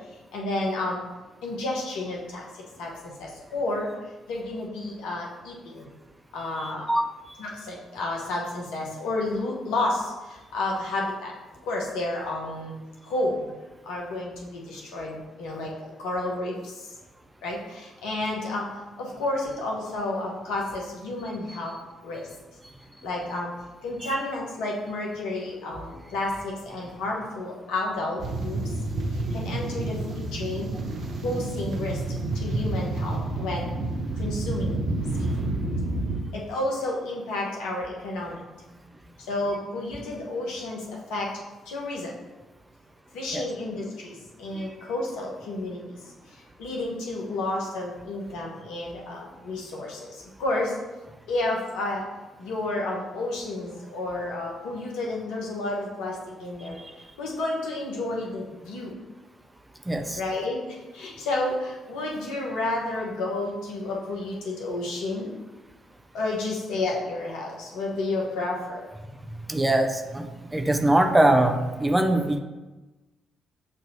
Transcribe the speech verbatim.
and then um, ingestion of toxic substances, or they're going to be uh, eating uh, toxic uh, substances, or lo- loss of habitat. Of course, their um, home are going to be destroyed, you know, like coral reefs, right? And um, of course, it also uh, causes human health risks, like um, contaminants like mercury, um, plastics, and harmful algal foods can enter the food chain, posing risk to human health when consuming seafood. It also impacts our economy. So polluted oceans affect tourism, fishing Yes. industries, and coastal communities, leading to loss of income and uh, resources. Of course, if uh, your um, oceans are uh, polluted and there's a lot of plastic in there, who's going to enjoy the view, Yes. right? So, would you rather go to a polluted ocean or just stay at your house? What do you prefer? Yes. It is not uh, even we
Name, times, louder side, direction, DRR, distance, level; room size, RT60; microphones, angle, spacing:
voice 1, 0.3-1.0 1.4-2.4 2.8-3.9 4.3-5.9 6.3-6.8 7.4-10.1 10.5-11.3 11.6-12.7 13.1-13.5 13.9-15.7 16.0-16.5 17.4-18.7 19.0-21.7 22.0-22.2 23.0-23.5 23.8-28.7 29.3-30.7 31.2-32.0 32.4-33.7 34.2-34.8 35.2-35.3 36.3-38.4 39.3-41.3 41.7-42.1 43.1-46.0 46.6-50.0 50.4-50.7 51.3-52.0 52.4-56.8 57.2-58.9 60.2-60.6 60.9-65.3 66.1-68.8, left 2 dB, 65° left, -2 dB, 0.8 m, -31 dB
voice 2, 6.6-7.0 24.0-24.2 43.3-43.5 44.5-44.7 56.8-56.9 59.9-60.2 69.5-72.4, right 1 dB, 10° right, 4 dB, 0.5 m, -23 dB
sound 1, 28.2-36.2, right 2 dB, 50° right, 0.7 m, -29 dB
7.3 x 2.6 x 2.7 m, 1.2 s
figure-of-eight pair, 40°, 0 cm